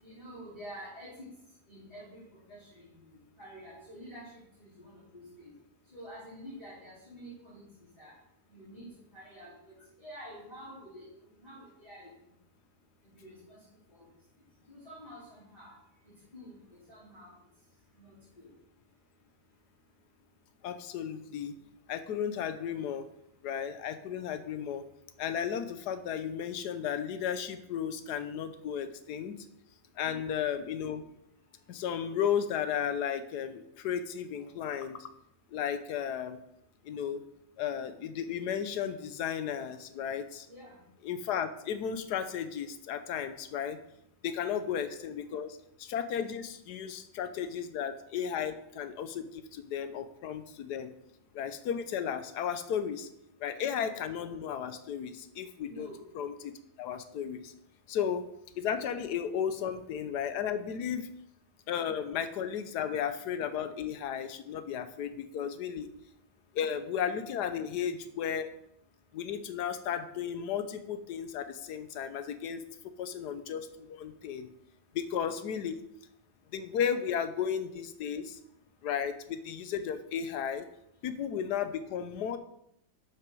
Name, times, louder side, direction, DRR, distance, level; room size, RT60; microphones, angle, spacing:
voice 1, 0.0-1.3 1.7-5.5 5.9-7.6 8.0-8.1 8.5-8.9 9.1-12.1 13.0-13.6 13.9-14.1 14.7-15.8 16.3-17.3 18.0-18.5 30.0-30.3 34.4-34.5 40.5-40.8 44.4-44.7 55.6-56.1, equal, 20° left, -12 dB, 4.1 m, -49 dB
voice 2, 20.6-21.5 21.9-23.0 23.4-24.8 25.2-29.3 30.0-31.0 31.7-35.1 35.5-36.4 36.8-37.2 37.6-40.5 41.0-43.8 44.2-50.9 51.3-53.1 53.4-55.9 56.1-57.5 57.9-58.2 58.5-61.1 61.7-65.9 66.5-68.5 69.1-72.6 73.0-74.5 74.9-75.7 76.5-78.4 78.8-80.6 81.0-82.4, left 8 dB, 65° left, 10 dB, 1.3 m, -34 dB
12.0 x 6.6 x 4.7 m, 0.77 s
omnidirectional pair, 2.0 m